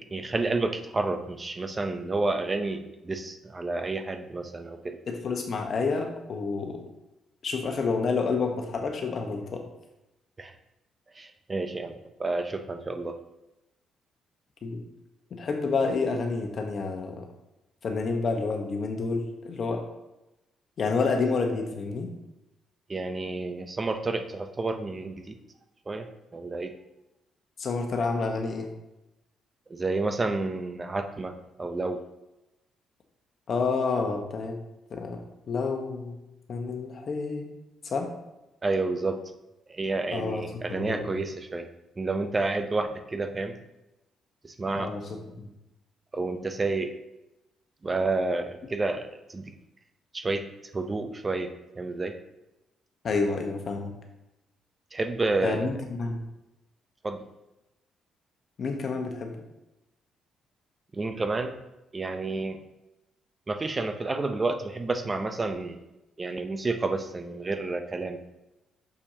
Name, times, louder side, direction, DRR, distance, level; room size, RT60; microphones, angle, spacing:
voice 1, 0.1-5.0 10.4-10.5 11.1-13.1 22.9-25.4 25.9-26.7 29.7-32.0 38.6-39.2 39.7-41.7 42.0-43.6 44.4-44.9 46.1-46.9 47.8-49.5 50.1-50.5 50.7-52.1 54.9-55.7 57.0-57.2 60.9-61.5 61.9-62.6 63.5-65.8 66.2-68.2, right 3 dB, 25° right, 7 dB, 0.6 m, -30 dB
voice 2, 5.1-6.8 7.4-9.6 14.6-14.8 15.3-17.2 17.8-19.8 20.8-22.1 27.6-28.7 33.5-34.6 34.9-35.2 35.5-36.2 36.5-37.5 37.8-38.1 40.1-41.2 44.7-45.5 53.0-53.9 55.4-56.2 58.6-59.3, left 4 dB, 55° left, 3 dB, 1.0 m, -29 dB
6.3 x 5.7 x 2.8 m, 0.95 s
cardioid pair, 90°, 0 cm